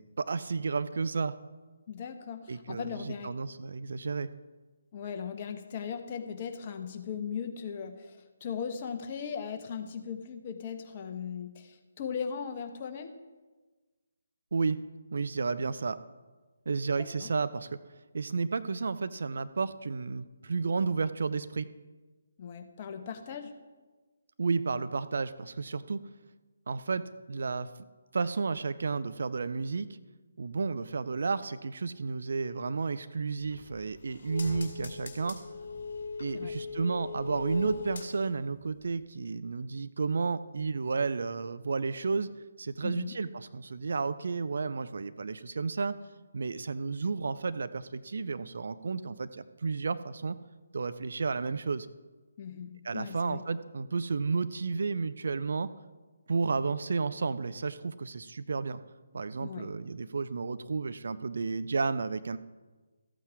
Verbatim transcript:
pas si grave que ça D'accord. et En fait, que le j'ai regard ex tendance à exagérer. ouais, le regard extérieur t'aide peut-être à un petit peu mieux te te recentrer, à être un petit peu plus peut-être, hem, tolérant envers toi-même? Oui, oui, je dirais bien ça. Je dirais que c'est D'accord. ça parce que et ce n'est pas que ça, en fait, ça m'apporte une plus grande ouverture d'esprit. Ouais, par le partage? Oui, par le partage, parce que surtout, en fait, la f façon à chacun de faire de la musique ou bon, de faire de l'art, c'est quelque chose qui nous est vraiment exclusif et et unique à chacun C'est et vrai. justement, avoir une autre personne à nos côtés qui nous dit comment il ou elle, heu, voit les choses, c'est très Mmh mh. utile parce qu'on se dit: «Ah OK, ouais, moi je voyais pas les choses comme ça», mais ça nous ouvre en fait la perspective et on se rend compte qu'en fait, il y a plusieurs façons de réfléchir à la même chose. Et à Mmh mh. la Ouais, fin, c'est en vrai. fait, on peut se motiver mutuellement pour avancer ensemble et ça, je trouve que c'est super bien. Par exemple, Ouais. heu, il y a des fois où je me retrouve et je fais un peu des jams avec un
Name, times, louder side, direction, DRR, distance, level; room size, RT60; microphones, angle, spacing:
voice 1, 0.0-1.3 2.5-4.3 14.5-14.8 15.1-16.0 16.7-17.8 18.1-21.7 24.4-26.0 26.7-27.7 28.1-29.9 30.4-35.4 36.2-42.3 42.6-45.9 46.3-50.4 50.7-51.9 52.8-55.7 56.3-58.8 59.1-62.4, right 4 dB, 55° right, 13 dB, 0.5 m, -32 dB
voice 2, 1.9-3.3 4.9-13.2 17.0-17.3 22.4-23.5 36.3-36.5 42.8-43.2 52.4-53.4 59.4-59.7, left 7 dB, 30° left, 5 dB, 1.2 m, -38 dB
sound 1, 33.4-38.5 38.9-39.0, left 4 dB, 50° left, 2.5 m, -39 dB
14.0 x 8.3 x 4.7 m, 1.3 s
figure-of-eight pair, 145°, 0 cm